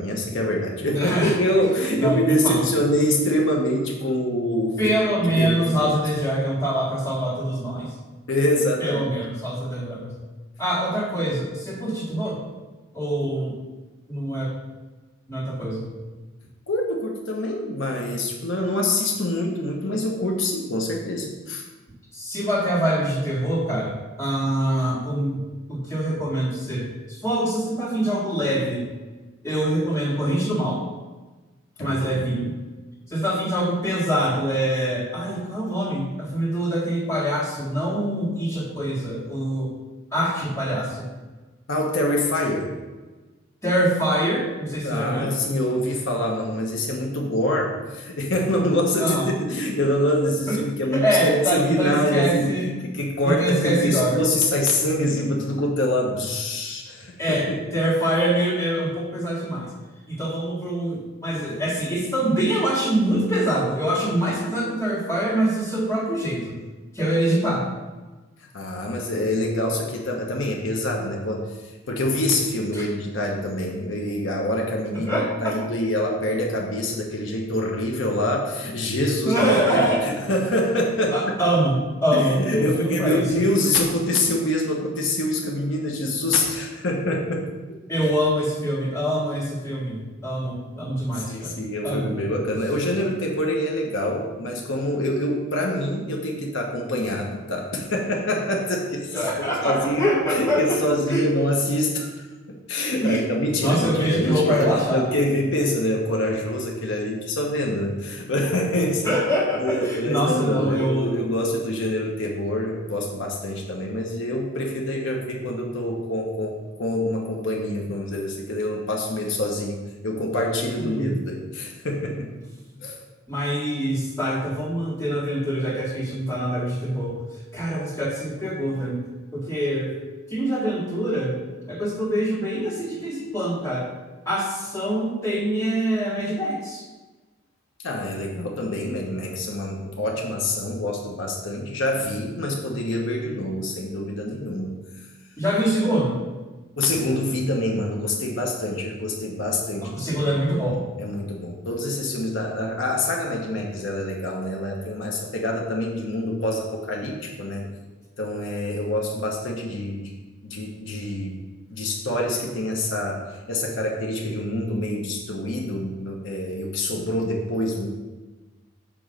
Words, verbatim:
Essa que é a verdade. Eu, eu me decepcionei extremamente com o filme Pelo de menos House of the Infinity. Dragon tá lá pra salvar todos nós. Pelo Exatamente. menos House of the Dragon. Ah, outra coisa. Você curte terror? Ou não é, não é outra coisa? Curto, curto também, mas tipo, não, eu não assisto muito, muito, mas eu curto sim, com certeza. Se bater a vibe de terror, cara, ah, o, o que eu recomendo pra você. Se for, se você tá afim de algo leve, eu recomendo Corrente do Mal, que é mais levinho. Se você tá afim de algo pesado, é. Ai, qual é o nome? É o filme do, daquele palhaço, não It a Coisa, o Arte do Palhaço. Ah, o Terrifier. Terrifier, não sei se você já Ah, viu. sim, eu ouvi falar, não, mas esse é muito gore. Eu não gosto Não. de, eu não gosto desse filme que é muito É, tá, então sanguinário, assim, esquece. que, que corta Então como esquece se gore. fosse sai sangue assim pra tudo quanto é lado. É, Terrifier é meio, é um pouco pesado demais. Então vamos pro. Mas, assim, esse também eu acho muito pesado. Eu acho mais pesado que o Terrifier, mas do seu próprio jeito. Que é o Hereditário. Ah, mas é legal, isso aqui tam- também é pesado, né? Quando- Porque eu vi esse filme, o Hereditário também. E a hora que a menina tá indo e ela perde a cabeça daquele jeito horrível lá, Jesus Amo, amo. Eu fiquei, meu Deus, isso aconteceu mesmo, aconteceu isso com a menina, Jesus. Eu amo esse filme, amo esse filme. Amo, amo demais, Sim, cara. sim, é um filme Amo. bem bacana. O gênero de terror ele é legal, mas como eu, eu para mim, eu tenho que estar acompanhado, tá? Porque sozinho, porque sozinho eu não assisto. É, não, mentira, Nossa, eu vejo que eu vou pra relaxar. porque ele pensa, né? O corajoso, aquele ali que só vendo, né? Mas, mas Nossa, não, não, eu, eu. eu gosto do gênero terror, gosto bastante também, mas eu prefiro daí já ver quando eu tô com, com, com uma companhia, vamos dizer assim, que daí eu não passo medo sozinho, eu compartilho do medo daí. Mas, tá, então vamos manter a aventura, já que a gente não tá na vibe de terror. Cara, esse cara se me pegou, velho. Porque filme de aventura é coisa que eu vejo bem assim de vez em quando, cara. Ação tem é, Mad Max. Ah, é legal também, Mad Max é uma ótima ação, gosto bastante, já vi, mas poderia ver de novo, sem dúvida nenhuma. Já viu o segundo? O segundo vi também, mano, gostei bastante, eu gostei bastante O do segundo é segundo. muito bom. É muito bom. Todos esses filmes da, da- a saga Mad Max, ela é legal, né? Ela tem uma, essa pegada também de mundo pós-apocalíptico, né? Então, é, eu gosto bastante de, de, de, de- de histórias que têm essa, essa característica de um mundo meio destruído, é, e o que sobrou depois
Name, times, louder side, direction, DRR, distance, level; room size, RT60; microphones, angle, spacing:
voice 1, 0.0-5.9 8.3-9.0 13.2-13.3 16.7-21.7 31.8-32.2 41.7-42.7 44.8-52.5 52.8-57.6 68.5-79.5 79.8-81.4 82.1-87.5 91.1-109.0 109.6-119.8 120.0-122.3 122.8-123.0 137.8-144.8 146.8-150.2 150.5-150.7 151.0-157.7 158.2-160.1 160.4-161.4 161.7-167.9, left 1 dB, 70° left, 0 dB, 0.9 m, -25 dB
voice 2, 0.8-1.3 2.0-2.6 4.8-7.9 8.8-10.1 10.6-12.4 12.9-13.6 14.1-14.5 15.3-16.0 22.1-25.4 25.7-28.9 29.4-30.8 31.8-32.5 33.1-39.7 40.1-41.1 43.6-45.3 49.0-49.3 50.5-50.6 50.9-52.7 53.2-54.2 57.2-59.7 60.1-66.6 66.9-67.7 72.7-72.8 74.9-75.5 79.2-80.1 81.1-83.3 87.9-92.1 99.1-100.8 101.1-101.3 103.0-103.2 103.6-105.1 109.0-111.2 120.8-121.2 123.3-127.2 127.5-129.0 129.3-129.9 130.3-131.4 131.7-133.9 134.3-136.8 145.4-146.2 149.8-150.8, right 1 dB, 15° left, -5 dB, 1.8 m, -24 dB
8.7 x 3.1 x 6.5 m, 1.2 s
head